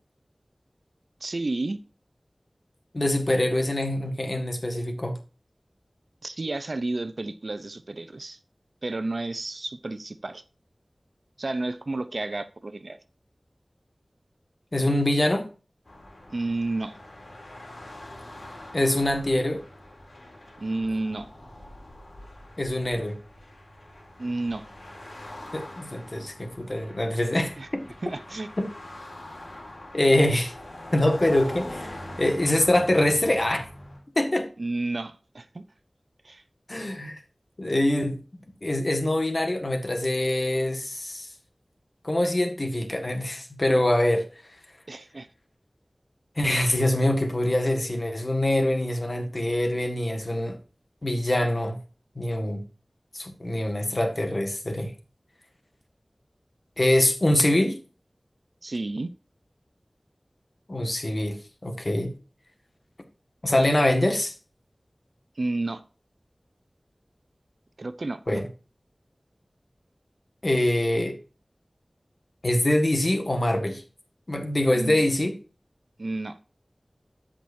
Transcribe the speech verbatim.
Sí, De superhéroes en, en, en específico. sí ha salido en películas de superhéroes, pero no es su principal. O sea, no es como lo que haga por lo general. Es un villano, Mm, No, es un antihéroe, mm, no, es un héroe. no. Entonces, qué puta. Entonces, eh, no, pero ¿qué? Eh, ¿Es extraterrestre? Ay, No, eh, es, es no binario, no me es. ¿Cómo se identifican? Pero a ver, Dios mío, ¿qué podría ser si no es un héroe, ni es un antihéroe, ni es un villano, ni un, su- ni un extraterrestre? ¿Es un civil? sí, Un civil, ok. ¿Salen Avengers? no, creo que no. Bueno. Eh, ¿es de D C o Marvel? Bueno, digo, ¿es de Mm, D C? No,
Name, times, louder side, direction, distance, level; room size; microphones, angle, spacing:
voice 1, 1.2-1.8 6.2-8.4 8.8-10.4 11.4-13.0 16.3-17.0 20.6-21.3 24.2-24.7 27.6-27.7 28.0-28.5 34.6-35.6 36.2-36.4 44.9-45.3 58.6-59.1 65.4-65.8 67.8-68.4 74.7-75.0 76.0-76.4, right 2 dB, 70° right, 0.7 m, -31 dB
voice 2, 2.9-5.2 14.7-15.5 18.7-19.6 22.6-23.2 25.5-27.8 28.6-28.7 29.9-30.5 30.9-33.7 34.2-34.5 36.7-37.2 37.6-38.2 38.6-41.3 42.0-44.3 46.4-50.6 51.0-51.8 52.2-52.6 53.1-54.9 56.8-57.8 60.7-62.1 63.4-64.3 68.3-68.4 70.4-71.2 72.4-73.8 74.3-75.3, left 1 dB, 50° left, 1.8 m, -24 dB
sound 1, 15.9-34.0, left 1 dB, 80° left, 3.7 m, -43 dB
13.0 x 6.0 x 2.7 m
wide cardioid pair, 50°, 0 cm